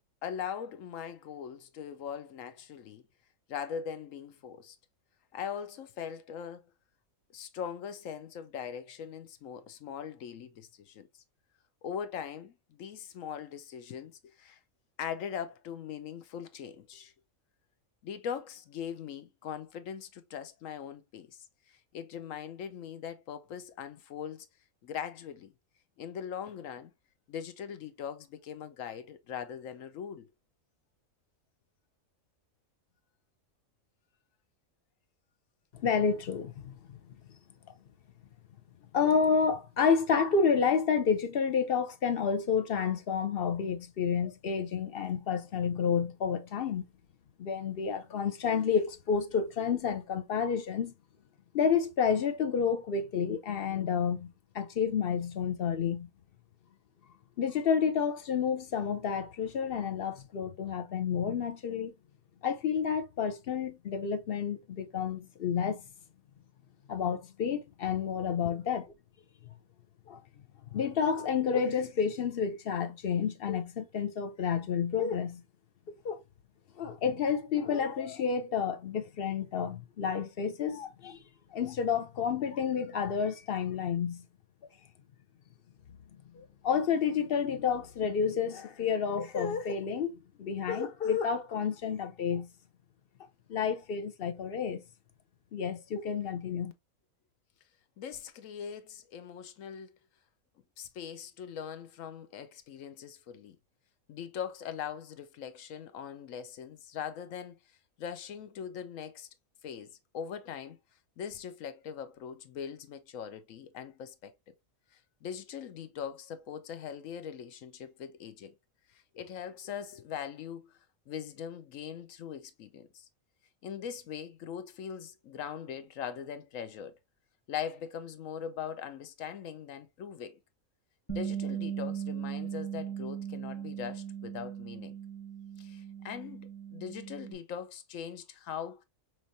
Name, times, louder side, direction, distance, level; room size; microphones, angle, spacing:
voice 1, 0.2-3.0 3.5-4.8 5.3-6.7 7.3-11.1 11.8-14.6 15.0-17.1 18.0-24.5 24.8-25.5 26.0-26.9 27.3-30.3 68.4-68.5 98.0-99.9 100.8-103.6 104.1-107.6 108.0-109.3 109.6-110.8 111.2-114.3 114.9-118.5 118.9-120.8 121.1-123.1 123.6-127.0 127.5-130.4 131.1-135.0 135.6-138.8, left 8 dB, 75° left, 1.0 m, -41 dB
voice 2, 35.7-37.0 38.9-46.8 47.4-50.9 51.5-56.1 57.4-61.9 62.4-65.8 66.9-68.9 70.1-70.2 70.7-75.4 75.9-76.2 76.8-81.2 81.5-84.2 86.3-92.5 93.5-94.8 95.5-96.7, left 6 dB, 55° left, 0.7 m, -30 dB
Bass guitar, 131.1-137.3, right 9 dB, 20° left, 1.4 m, -38 dB
5.4 x 3.1 x 2.6 m
omnidirectional pair, 1.4 m